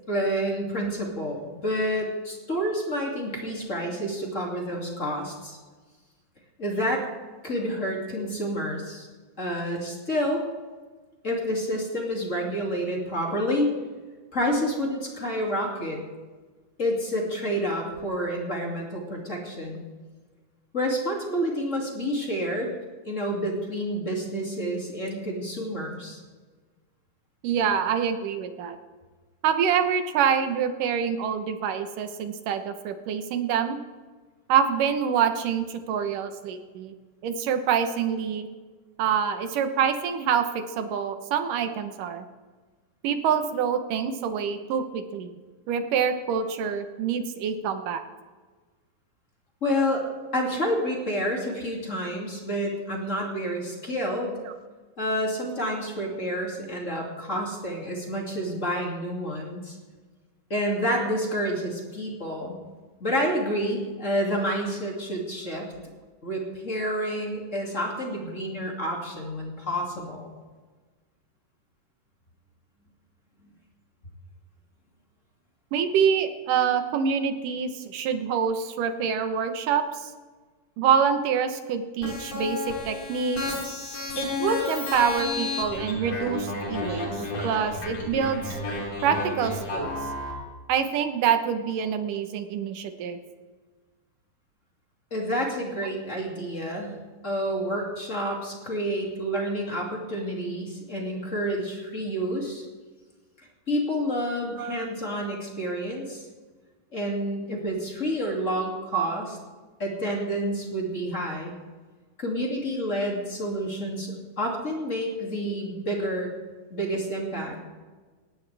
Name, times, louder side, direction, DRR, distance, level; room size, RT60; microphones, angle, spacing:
voice 1, 0.1-5.6 6.6-7.0 7.4-9.1 9.4-10.4 11.2-13.7 14.3-16.0 16.8-19.8 20.7-22.7 23.1-26.2 49.6-50.0 50.3-54.4 55.0-59.8 60.5-62.6 63.0-65.7 66.2-70.3 95.1-97.0 97.2-102.6 103.7-106.3 106.9-109.3 109.8-111.6 112.2-116.3 116.7-117.6, equal, 25° left, -1 dB, 2.6 m, -29 dB
voice 2, 27.4-28.8 29.4-33.8 34.5-36.9 37.2-38.5 39.0-42.3 43.0-45.4 45.7-48.0 54.4-54.5 75.7-80.1 80.8-82.6 82.9-83.4 84.2-87.1 87.4-88.6 89.0-89.9 90.7-93.2 104.6-104.9 108.9-109.1, right 7 dB, 75° right, 8 dB, 2.6 m, -26 dB
sound 1, 82.0-90.3, left 3 dB, 50° left, 4.3 m, -32 dB
19.0 x 16.5 x 3.5 m, 1.4 s
omnidirectional pair, 3.9 m